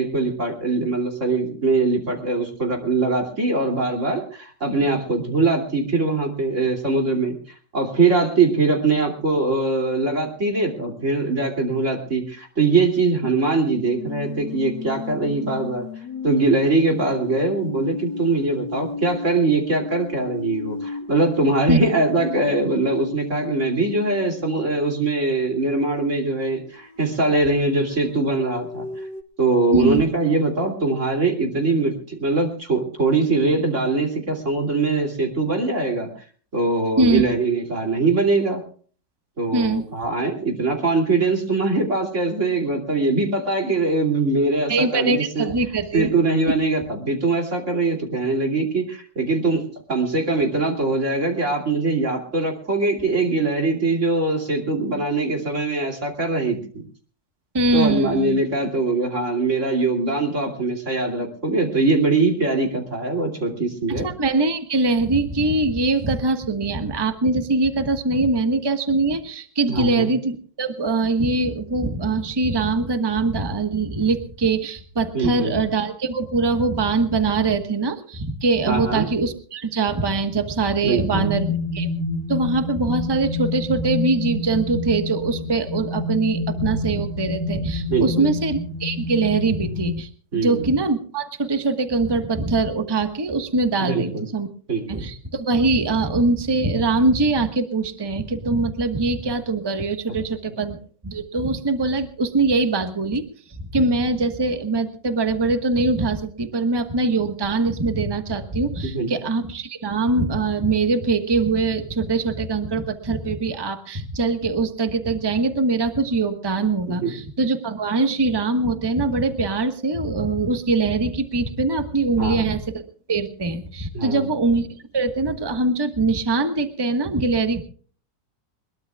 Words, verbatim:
को लिपाट मतलब शरीर में लिपट उसको लगाती और बार बार अपने आप को धुलाती, फिर वहां पे समुद्र में, और फिर आती, फिर अपने आप को लगाती रेत और फिर जाके धुलाती। तो ये चीज हनुमान जी देख रहे थे कि ये क्या कर रही बार बार। तो गिलहरी के पास गए, वो बोले कि तुम ये बताओ क्या कर ये क्या कर क्या रही हो, मतलब तुम्हारे ऐसा मतलब उसने कहा कि मैं भी जो है उसमें निर्माण में जो है हिस्सा ले रही हूँ जब सेतु बन रहा था। तो उन्होंने कहा ये बताओ तुम्हारे इतनी मिट्टी मतलब थोड़ी सी रेत डालने से क्या समुद्र में सेतु बन जाएगा? तो गिलहरी ने कहा नहीं बनेगा। तो कहा है इतना कॉन्फिडेंस तुम्हारे पास कैसे, मतलब ये भी पता है कि मेरे ऐसा करने से सेतु नहीं बनेगा तब भी तुम ऐसा कर रही है। तो कहने लगी कि लेकिन तुम कम से कम इतना तो हो जाएगा कि आप मुझे याद तो रखोगे कि एक गिलहरी थी जो सेतु बनाने के समय में ऐसा कर रही थी। तो हनुमान जी ने कहा तो हाँ मेरा योगदान तो आप हमेशा याद रखोगे। तो ये बड़ी ही प्यारी कथा है, वो छोटी सी है। अच्छा, मैंने गिलहरी की ये कथा सुनी है, आपने जैसे ये कथा सुनाई है, मैंने क्या सुनी है कि गिलहरी थी तब ये वो श्री राम का नाम लिख के पत्थर डाल के वो पूरा वो बांध बना रहे थे ना कि वो ताकि उस पर जा पाए जब सारे बानर के। तो वहां पे बहुत सारे छोटे छोटे भी जीव जंतु थे जो उस पे अपनी अपना सहयोग दे रहे थे। उसमें से एक गिलहरी भी थी जो कि ना बहुत छोटे छोटे कंकड़ पत्थर उठा के उसमें डाल रही थी समुद्र में। तो वही आ, उनसे राम जी आके पूछते हैं कि तुम मतलब ये क्या तुम कर रही हो छोटे छोटे पत्थर। तो उसने बोला, उसने यही बात बोली कि मैं जैसे मैं इतने बड़े बड़े तो नहीं उठा सकती पर मैं अपना योगदान इसमें देना चाहती हूँ कि आप श्री राम मेरे फेंके हुए छोटे छोटे कंकड़ पत्थर पे भी आप चल के उस तक तक जाएंगे तो मेरा कुछ योगदान होगा। तो जो भगवान श्री राम होते हैं ना बड़े प्यार से उस गिलहरी की पीठ पे ना अपनी उंगलियां ऐसे फेरते हैं। तो जब वो उंगलियां फेरते हैं ना तो हम जो निशान देखते हैं ना गिलहरी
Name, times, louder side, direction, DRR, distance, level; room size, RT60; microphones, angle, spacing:
voice 1, 0.0-7.4 7.7-15.9 16.2-28.9 29.4-36.1 36.5-38.6 39.4-45.5 45.9-49.6 49.9-56.6 57.7-64.1 69.7-70.1 75.1-75.5 78.7-79.1 80.8-81.3 87.9-88.3 90.3-90.7 93.8-94.3 94.7-95.1 108.8-109.1 116.9-117.1 122.2-122.5 123.9-124.2, right 3 dB, 40° right, 2 dB, 3.1 m, -22 dB
sound 1, 13.7-24.7 26.5-29.2, left 5 dB, 85° left, 1.9 m, -35 dB
voice 2, 29.7-30.0 37.0-37.2 39.5-39.8 44.7-46.1 57.5-58.4 63.9-81.9 82.3-90.1 90.4-94.5 94.9-100.8 101.0-103.2 103.7-122.8 123.1-124.7 124.9-127.6, right 3 dB, 15° right, 7 dB, 1.1 m, -22 dB
sound 2, 81.1-89.9, left 3 dB, 75° right, 7.9 m, -28 dB
22.0 x 21.5 x 2.3 m, 0.43 s
omnidirectional pair, 1.9 m